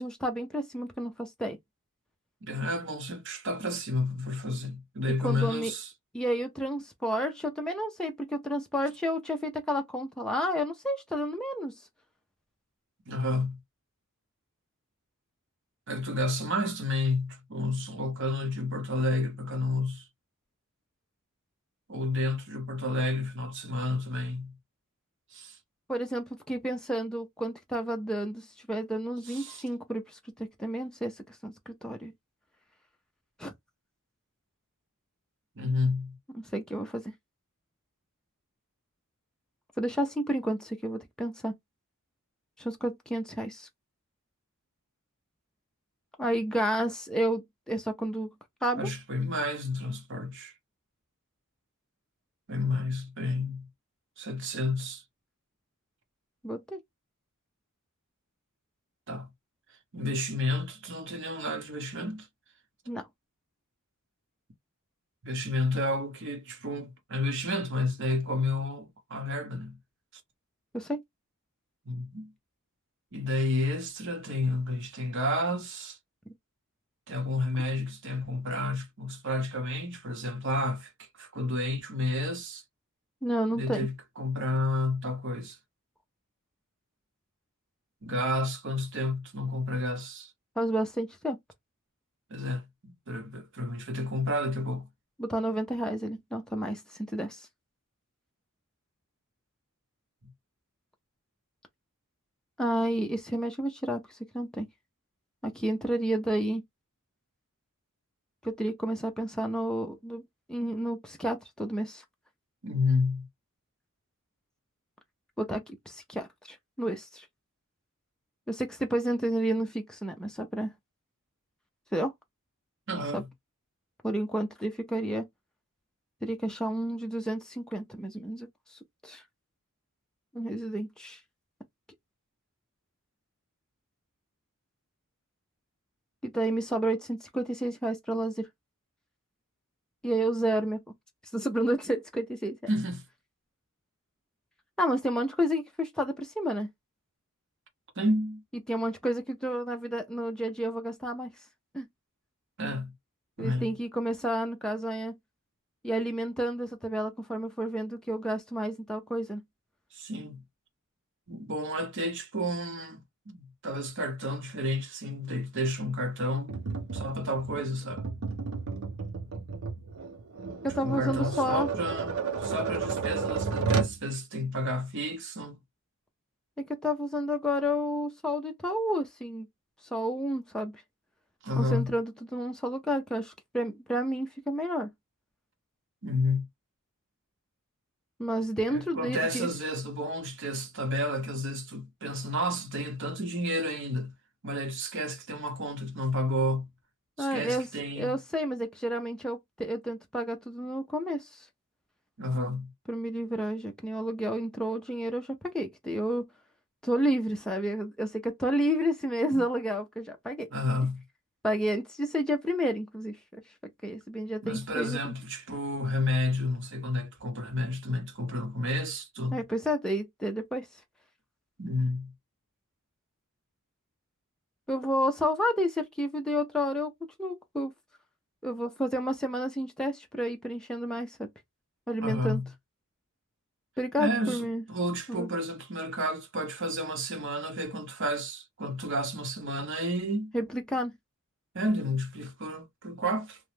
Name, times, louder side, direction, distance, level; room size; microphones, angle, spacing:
voice 1, 0.0-1.6 5.2-5.7 6.1-11.7 25.9-32.1 33.4-33.5 36.5-37.0 39.8-41.6 42.6-43.7 46.2-48.3 48.6-48.9 56.4-56.8 62.9-63.1 70.7-71.0 83.2-83.9 90.6-91.4 95.2-97.5 102.6-104.0 104.3-104.7 105.4-106.6 108.4-110.2 110.5-112.0 115.4-117.3 118.5-120.7 121.9-122.1 123.1-123.2 124.0-125.3 126.2-128.5 129.0-129.2 130.3-131.2 136.2-138.5 140.0-140.8 141.3-142.6 144.8-146.7 148.7-151.3 151.7-151.9 153.4-155.2 155.8-159.4 170.6-171.7 176.6-179.5 179.9-180.8 181.6-184.9 188.2-189.5 197.2-197.7 198.0-201.3 202.9-206.3 206.8-210.5 211.4-213.2 213.8-215.0 219.3-220.7 224.7-227.7 228.4-231.3 231.9-232.4 233.8-234.6 235.1-235.3 240.3-240.9, equal, 5° left, 0.5 m, -31 dB
voice 2, 2.4-5.9 13.1-13.6 15.9-20.0 21.9-24.6 25.3-25.6 29.3-29.6 35.6-36.2 48.7-50.5 52.5-53.7 54.2-55.0 59.1-59.3 59.9-62.3 65.2-69.8 71.9-72.3 73.1-76.0 77.1-82.6 83.5-85.6 88.0-90.3 92.3-94.9 112.6-113.3 122.9-123.3 142.7-143.1 148.0-148.4 152.6-152.9 153.4-153.7 159.9-160.4 161.3-163.0 163.3-166.6 166.9-168.0 170.4-175.6 181.4-181.9 186.0-186.5 188.7-194.1 194.4-196.7 197.2-198.1 202.2-202.7 209.3-209.5 210.5-211.0 214.4-219.4 221.6-222.1 232.0-232.5 234.0-240.3 241.5-243.4, left 1 dB, 55° right, 0.8 m, -31 dB
Tap, 166.5-174.0, right 5 dB, 80° right, 0.6 m, -32 dB
2.9 x 2.1 x 3.2 m
head